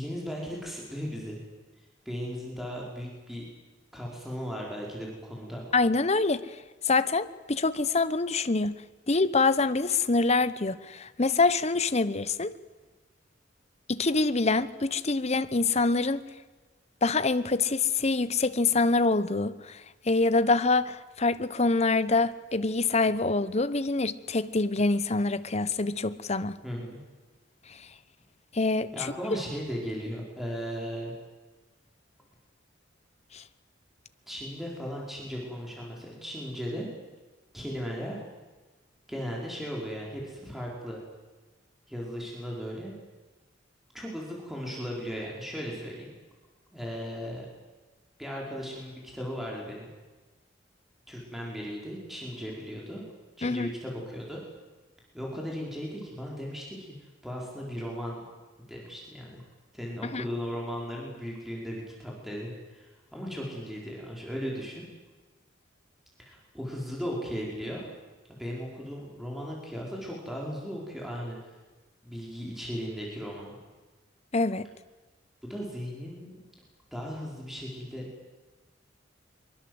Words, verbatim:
Zihnimiz belki de kısıtlıyor bizi. Beynimizin daha büyük bir kapsamı var belki de bu konuda. Aynen öyle. Zaten birçok insan bunu düşünüyor. Dil bazen bizi sınırlar diyor. Mesela şunu düşünebilirsin. İki dil bilen, üç dil bilen insanların daha empatisi yüksek insanlar olduğu e, ya da daha farklı konularda e, bilgi sahibi olduğu bilinir. Tek dil bilen insanlara kıyasla birçok zaman. Hı hı. E, Ya çünkü aklıma şey de geliyor. Ee, Çin'de falan Çince konuşan mesela Çince'de kelimeler genelde şey oluyor yani hepsi farklı. Yazılışında da öyle. Çok hızlı konuşulabiliyor yani. Şöyle söyleyeyim. Ee, bir arkadaşımın bir kitabı vardı benim. Türkmen biriydi. Çince biliyordu. hı Çince hı. bir kitap okuyordu. Ve o kadar inceydi ki bana demişti ki bu aslında bir roman demişti yani. Senin Hı hı. okuduğun o romanların büyüklüğünde bir kitap dedi. Ama çok inceydi yani. Şöyle düşün. O hızlı da okuyabiliyor. Benim okuduğum romana kıyasla çok daha hızlı okuyor aynı bilgi içeriğindeki roman. Evet. Bu da zihnin daha hızlı bir şekilde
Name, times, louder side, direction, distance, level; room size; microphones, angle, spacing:
voice 1, 0.0-1.4 1.8-3.4 3.9-5.7 26.6-27.0 28.9-31.1 34.3-36.9 37.5-38.2 39.1-41.0 41.9-42.9 43.9-46.1 46.7-47.5 48.2-49.9 51.1-53.0 53.4-54.4 55.1-58.2 58.7-59.4 59.7-64.9 66.2-67.9 68.4-71.5 72.0-73.6 75.4-76.3 76.9-78.1, equal, ahead, 4.8 m, -37 dB
voice 2, 5.7-6.6 6.8-8.8 9.1-12.5 13.9-16.2 17.0-26.6 27.7-27.9 28.5-29.1 33.3-33.4 53.4-53.7 60.1-60.2 74.3-74.7, left 3 dB, 35° left, 1.0 m, -25 dB
23.5 x 23.0 x 8.0 m
head